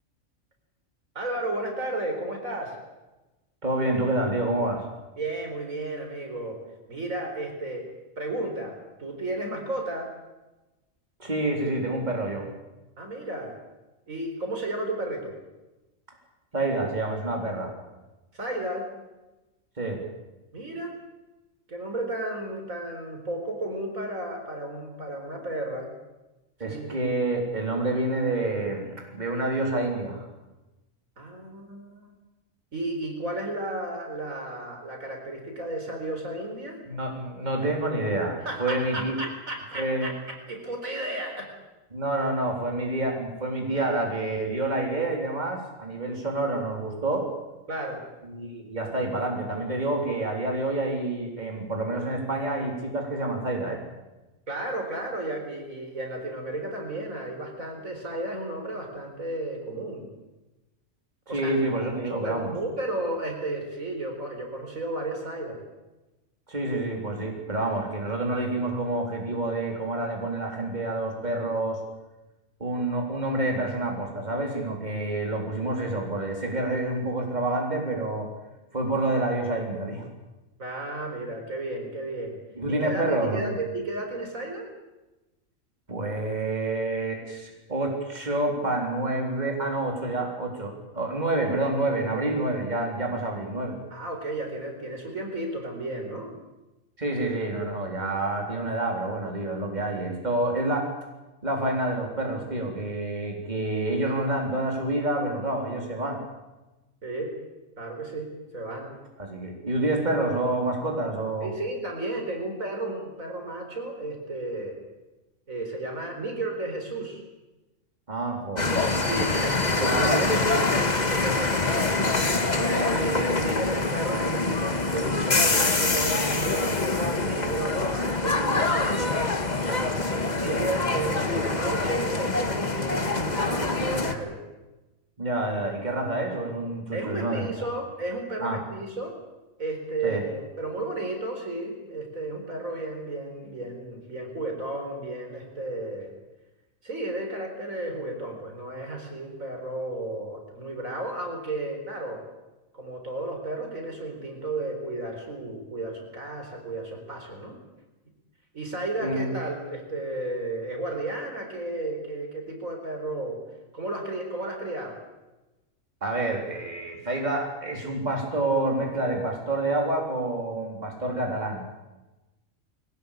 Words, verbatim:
Álvaro, buenas tardes, ¿cómo estás? Todo bien, ¿tú qué tal, tío? ¿Cómo vas? Bien, muy bien, amigo. Mira, este, pregunta, ¿tú tienes mascota? Sí, sí, sí, tengo un perro yo. Ah, mira. ¿Y cómo se llama tu perrito? Zaida se llama, es una perra. Zaida. Sí, Mira, qué nombre tan, tan poco común para, para un, para una perra. es Sí. que el nombre viene de, de una diosa india. Ah. ¿Y, y cuál es la, la, la característica de esa diosa india? No, no tengo ni idea. Fue mi tía, fue, ¡Ni puta idea! no, no, no, fue mi tía, fue mi tía la que dio la idea y demás. A nivel sonoro nos gustó Claro. y ya está, y para adelante. También te digo que a día de hoy hay, en- por lo menos en España, hay chicas que se llaman Zaida, ¿eh? Claro, claro, y, aquí- y en Latinoamérica también hay bastante, Zaida es un nombre bastante común. O sea, Sí, sí, por eso te digo, súper pero vamos. común, pero este, sí, yo, co- yo he conocido varias Zaidas. Sí, sí, sí, pues sí, pero vamos, que nosotros no le hicimos como objetivo de cómo ahora le pone la gente a los perros un, un nombre de persona aposta, ¿sabes? Sino que lo pusimos eso, por, sé que es un poco extravagante, pero fue por lo de la diosa india, tío. Ah, mira, qué bien, qué bien. ¿Y tú ¿Y qué tienes edad, ti- perro o y qué edad, no? ti- y qué edad tiene Zaida? Pues ocho para nueve, ah no, ocho ya, ocho, nueve, perdón, nueve, en abril nueve, ya, ya pasa abril nueve. Ah, ok, ya tiene, tiene su tiempito también, ¿no? Sí, sí, sí, no, no, ya tiene una edad, pero bueno, tío, es lo que hay. Esto es la, la faena de los perros, tío, que, que ellos nos dan toda su vida, pero claro, ellos se van. Sí, claro que sí, se van. Así que, ¿y tú tienes perros o mascotas Sí, o...? sí, también tengo un perro, un perro macho, este, eh, se llama Níger de Jesús. Ah, joder. Ese, Níger es un perro chiquitito, yo lo quise adoptar, lo adopté hace un año y unos, unos meses. Níger es vietnamita y se come muchísimo en serio. Ya, ya, ¿y qué raza es? ¿O es un Es un chucho? No es- mestizo, es un perro Ah, mestizo, sí. este, pero muy bonito, sí. Este, es un perro bien, bien, bien, bien juguetón, bien, este, sí, es de carácter eh, juguetón, pues no es así un perro muy bravo, aunque, claro, como todos los perros, tiene su instinto de cuidar su, cuidar su casa, cuidar su espacio, ¿no? Y Zaida, ¿qué Mm, tal? Este, ¿es guardiana? ¿Qué, qué, qué tipo de perro? ¿Cómo lo has cri- cómo lo has criado? A ver, eh, Zaida es un pastor, mezcla de pastor de agua con pastor catalán.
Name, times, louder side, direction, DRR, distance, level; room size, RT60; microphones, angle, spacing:
voice 1, 1.1-2.8 5.2-6.6 6.9-7.9 8.2-10.1 13.0-13.5 14.1-15.3 18.3-18.9 20.5-21.0 21.7-25.9 26.6-26.9 31.2-32.1 32.7-36.8 38.4-41.5 47.7-48.0 54.5-60.1 61.3-65.6 80.6-82.4 82.7-84.7 93.9-96.3 107.0-107.3 107.8-108.9 111.4-114.8 115.5-117.2 119.1-120.1 120.6-130.0 130.4-134.4 136.9-139.1 139.6-146.1 146.8-152.2 152.7-157.6 158.5-163.4 163.7-165.0, right 2 dB, 80° right, 3 dB, 4.8 m, -33 dB
voice 2, 3.6-4.8 11.2-12.4 16.5-17.7 19.8-20.0 26.6-30.3 36.9-39.2 39.7-40.1 41.9-47.3 48.2-53.8 61.3-62.5 66.5-71.8 72.6-78.3 78.7-80.1 82.6-83.5 85.9-93.8 97.0-100.9 101.4-106.2 109.2-111.5 118.1-118.8 119.8-120.4 135.2-137.5 138.4-138.6 140.0-140.2 159.0-159.3 166.0-171.8, right 2 dB, 30° right, 1 dB, 3.9 m, -28 dB
sound 1, 118.6-134.1, left 3 dB, 30° left, 1.7 m, -25 dB
21.5 x 18.5 x 8.7 m, 1.1 s
omnidirectional pair, 1.4 m